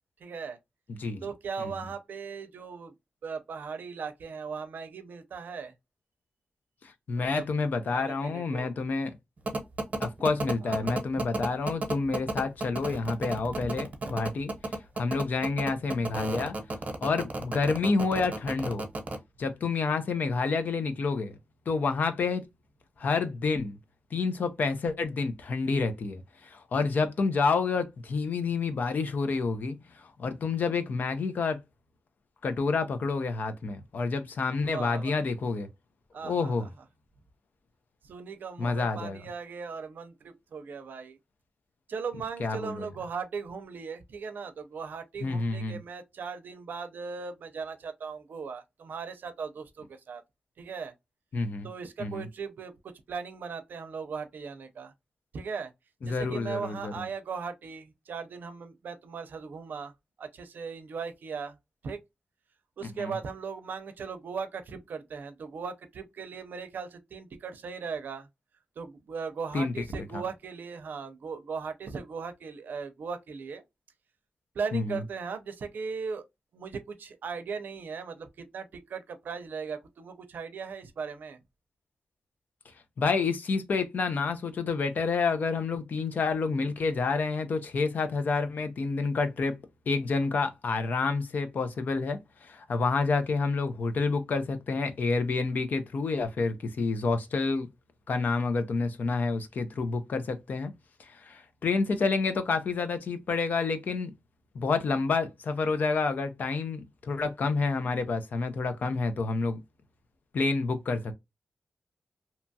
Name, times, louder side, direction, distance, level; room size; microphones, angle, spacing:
voice 1, 0.2-0.6 1.2-2.9 3.2-5.7 7.3-7.5 7.9-8.7 10.6-10.9 34.6-35.2 36.1-36.7 38.0-41.2 41.9-50.2 50.6-50.9 51.6-52.7 53.1-54.9 55.3-55.7 56.1-59.9 60.2-61.6 61.8-62.0 62.8-68.3 68.8-73.6 74.5-76.2 76.5-81.4, right 5 dB, 85° right, 0.5 m, -38 dB
voice 2, 0.9-1.2 1.6-1.7 6.8-9.1 10.0-14.5 15.0-16.6 17.0-18.9 19.4-21.4 21.7-22.4 23.0-23.8 24.1-31.6 32.4-35.7 36.2-36.7 38.6-39.2 42.4-42.9 45.2-45.8 51.3-51.7 52.0-52.3 56.0-57.1 62.8-63.1 69.5-69.8 70.1-70.2 74.7-75.0 83.0-89.5 89.9-97.7 98.1-100.7 101.0-104.1 104.5-109.6 110.3-111.1, left 4 dB, 70° left, 0.5 m, -29 dB
sound 1, 9.5-19.2, right 2 dB, 50° right, 0.8 m, -31 dB
2.8 x 2.3 x 2.6 m
wide cardioid pair, 110°, 3 cm